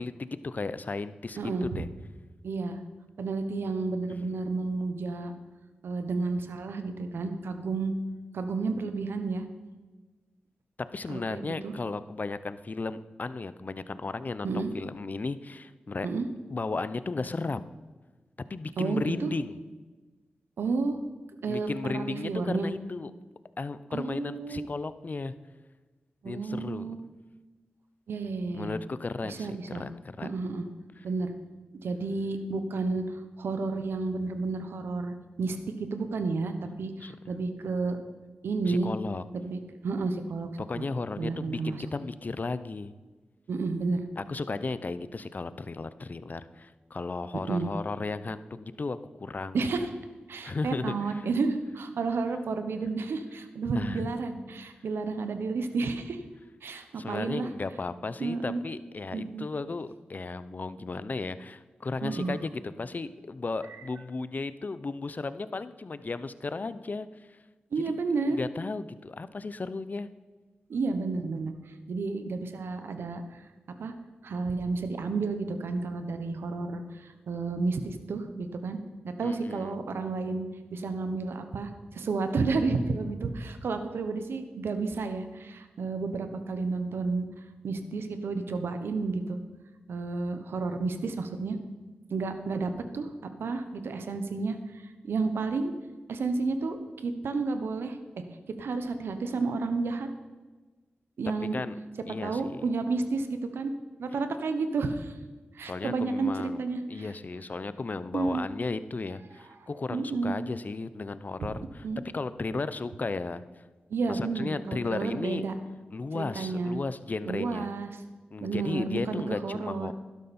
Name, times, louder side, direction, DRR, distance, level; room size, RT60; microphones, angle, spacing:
voice 1, 0.0-1.9 10.9-16.1 16.5-17.7 18.5-19.6 21.5-23.1 23.6-25.3 26.2-26.9 28.5-30.3 37.0-37.1 38.7-39.2 40.6-42.9 44.2-49.6 50.4-51.2 53.7-54.1 57.0-67.4 67.9-70.1 79.2-79.8 101.5-101.8 102.1-102.6 105.6-106.6 106.9-113.4 114.1-115.4 115.9-117.7 118.3-119.9, left 3 dB, 45° left, 14 dB, 0.7 m, -35 dB
voice 2, 1.4-1.7 2.4-2.8 3.2-5.3 5.8-7.9 8.3-9.4 11.1-11.7 14.4-14.7 16.0-16.3 18.8-19.3 20.6-21.0 21.4-22.7 23.9-24.7 26.2-27.0 28.1-28.7 29.2-29.9 30.2-30.6 31.0-31.3 31.8-38.0 38.4-38.9 39.3-40.5 40.8-40.9 41.2-41.8 43.5-44.0 47.5-47.7 49.5-49.9 50.3-56.2 56.6-57.5 58.2-58.6 59.1-59.4 62.0-62.4 67.7-68.4 70.7-71.5 71.9-73.2 73.8-73.9 74.2-78.8 79.0-87.3 87.6-89.4 89.9-91.6 92.1-94.6 95.0-95.7 96.1-96.8 97.0-98.0 98.6-100.1 101.2-101.6 102.2-103.7 104.0-105.1 105.5-107.1 108.1-108.5 109.9-110.4 111.8-112.0 113.9-115.5 116.1-116.8 117.2-117.9 118.4-119.9, right 4 dB, 85° right, 8 dB, 1.1 m, -31 dB
12.0 x 11.5 x 4.3 m, 1.3 s
cardioid pair, 45°, 4 cm